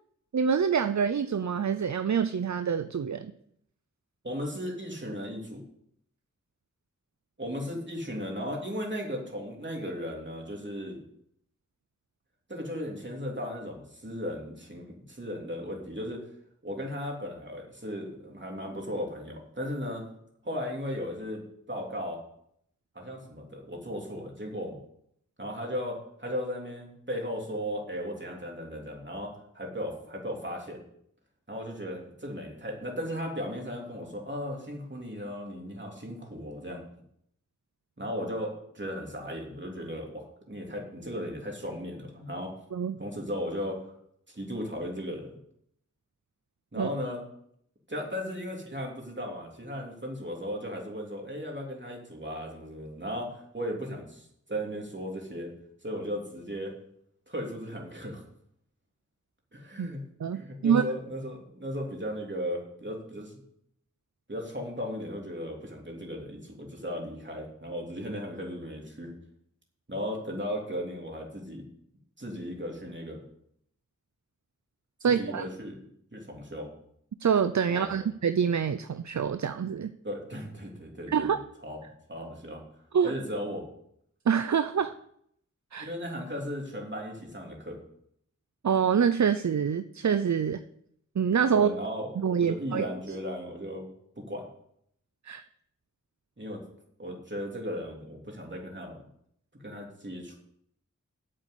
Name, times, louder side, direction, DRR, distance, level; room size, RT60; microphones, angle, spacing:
voice 1, 0.3-3.3 42.7-43.0 46.8-46.9 59.8-59.9 60.2-60.8 75.0-75.4 77.2-79.9 81.1-81.4 82.9-83.1 84.3-84.9 85.7-85.9 88.6-90.6 91.2-91.7 92.2-92.9 95.3-95.4, right 7 dB, 65° right, 11 dB, 0.6 m, -26 dB
voice 2, 4.2-5.6 7.4-11.0 12.5-16.2 16.6-20.0 20.4-21.4 21.7-22.2 22.9-24.7 25.4-30.8 31.5-36.8 38.0-42.5 43.0-43.8 44.3-45.3 46.7-47.2 47.9-55.5 55.8-56.7 57.3-58.2 59.5-60.0 60.3-63.4 64.3-69.1 69.9-71.6 72.2-73.2 75.0-75.8 76.1-76.7 77.7-77.9 80.0-81.4 81.6-81.8 82.1-82.6 83.0-83.7 85.8-87.8 91.5-92.1 92.4-93.9 94.1-94.5 96.4-96.6 97.0-99.0 99.6-100.4, equal, 35° right, -1 dB, 3.3 m, -36 dB
8.3 x 7.7 x 8.2 m, 0.71 s
wide cardioid pair, 60°, 30 cm